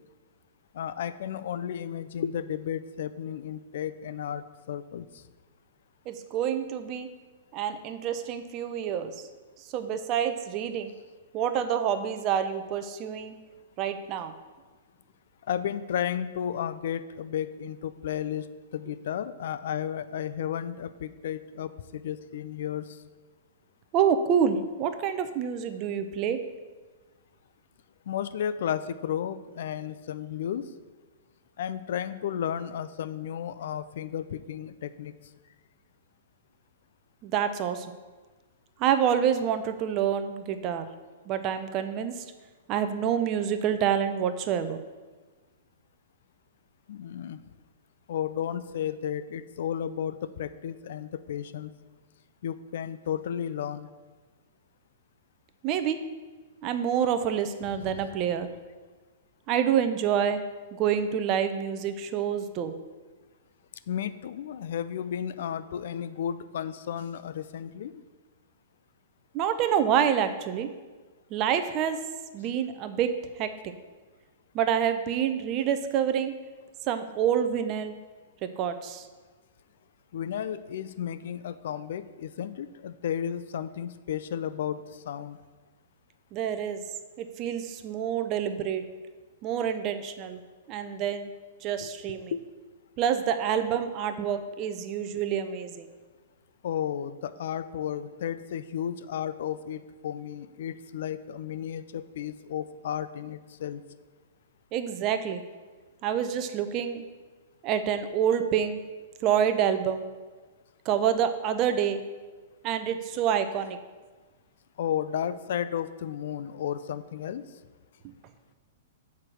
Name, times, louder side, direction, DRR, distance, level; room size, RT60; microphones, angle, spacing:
voice 1, 0.7-5.2 15.5-18.5 18.7-23.0 28.1-30.7 31.6-35.1 46.9-47.4 48.1-51.7 52.4-53.9 57.8-58.1 63.9-68.0 80.1-85.4 91.8-91.9 92.3-92.4 96.6-103.8 114.8-117.4, left 9 dB, 65° left, 13 dB, 0.4 m, -33 dB
voice 2, 6.1-7.1 7.5-9.3 9.6-10.9 11.3-13.3 13.8-14.3 23.9-26.4 37.2-37.9 38.8-40.9 41.3-42.2 42.7-44.8 55.6-56.0 56.6-58.5 59.5-60.4 60.7-62.7 69.3-70.7 71.3-72.0 72.3-73.1 73.4-73.7 74.5-76.3 76.9-77.9 78.4-79.1 86.3-86.8 87.2-88.8 89.4-90.4 90.7-91.3 91.6-92.3 93.0-95.9 104.7-105.4 106.0-107.0 107.6-108.8 109.2-110.0 110.8-112.0 112.6-113.8, right 8 dB, 35° right, 9 dB, 0.6 m, -27 dB
5.9 x 4.5 x 6.4 m, 1.3 s
hypercardioid pair, 120°, 0 cm